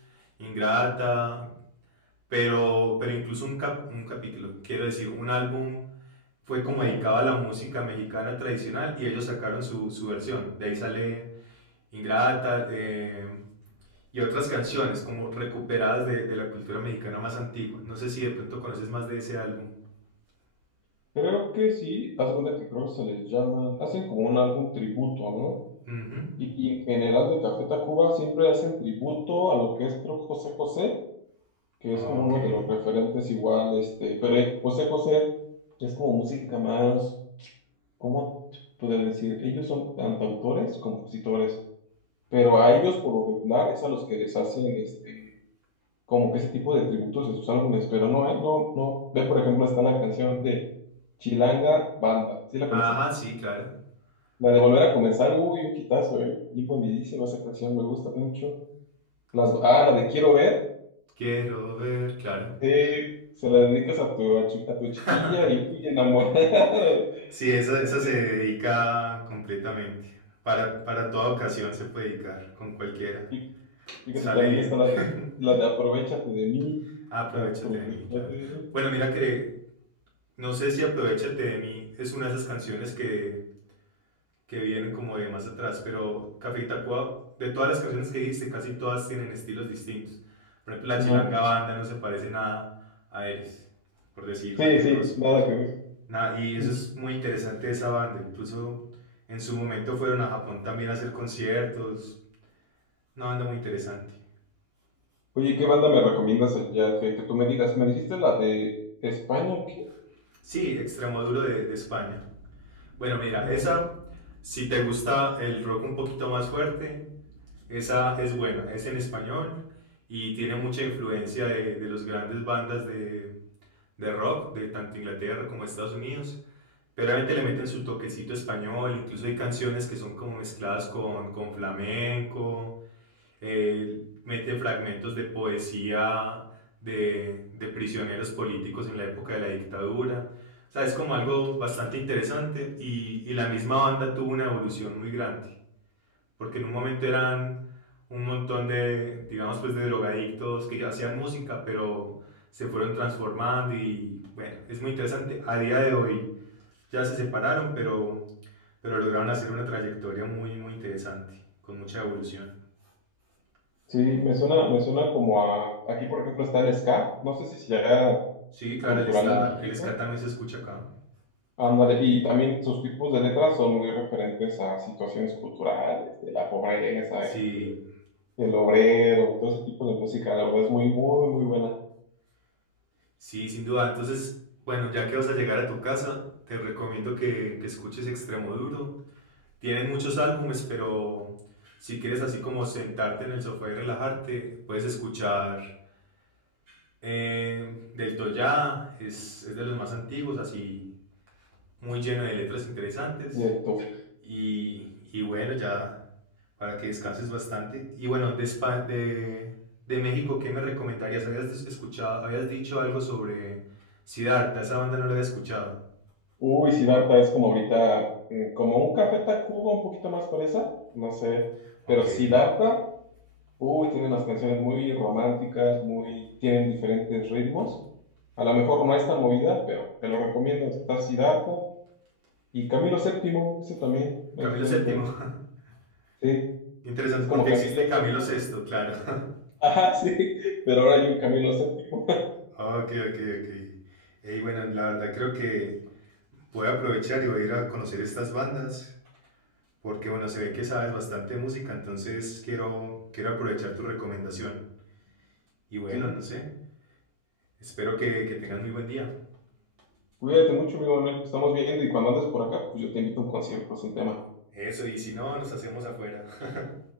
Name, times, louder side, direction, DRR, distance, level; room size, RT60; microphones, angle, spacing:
voice 1, 0.4-1.5 2.3-5.8 6.5-11.2 11.9-13.4 14.1-19.7 25.9-26.3 31.9-32.7 52.7-53.7 61.2-62.5 65.0-65.4 67.3-69.9 70.4-73.2 73.9-75.2 77.1-79.4 80.4-83.4 84.5-87.1 87.4-90.0 90.7-92.6 93.1-93.5 94.2-95.1 96.1-98.7 99.3-102.1 103.2-104.0 110.4-112.2 112.8-114.2 114.4-117.0 117.6-119.5 120.1-123.3 124.0-126.3 127.0-132.7 133.4-134.0 134.3-136.4 136.8-140.2 140.7-145.5 146.4-147.5 148.1-152.1 152.5-156.2 156.9-158.2 158.8-161.2 161.7-162.5 168.6-170.8 177.3-177.7 183.2-184.3 184.7-186.2 186.5-188.9 189.6-191.3 191.6-195.7 196.7-196.8 197.0-200.8 201.8-203.4 204.2-204.9 205.1-206.0 206.6-209.5 209.9-213.6 214.1-215.7 222.1-222.4 234.4-235.3 236.8-239.2 242.6-243.7 244.2-245.7 246.5-248.9 249.8-254.6 255.7-256.5 257.6-259.1 264.5-266.7, equal, 35° right, -3 dB, 4.4 m, -29 dB
voice 2, 21.2-25.5 26.5-30.9 31.8-35.3 35.8-37.1 37.4-37.5 38.0-38.3 38.8-41.5 42.3-45.3 46.1-50.6 51.2-52.8 54.4-58.5 59.3-60.6 62.6-63.1 63.4-67.3 68.0-68.1 73.3-73.4 74.1-75.0 75.4-76.8 77.3-78.7 91.0-91.3 94.6-95.7 96.6-96.7 105.4-108.7 109.0-109.8 113.4-113.6 163.9-168.2 168.9-169.5 169.8-169.9 171.6-175.3 175.6-177.7 178.4-181.7 203.3-203.9 216.4-220.7 220.9-221.4 221.9-222.8 223.6-227.7 228.4-231.6 232.5-235.0 236.2-236.4 237.3-237.9 238.2-238.3 239.6-242.2 255.9-256.1 260.2-264.2, left 4 dB, 65° left, -1 dB, 2.4 m, -24 dB
15.5 x 6.5 x 4.3 m, 0.67 s
omnidirectional pair, 5.8 m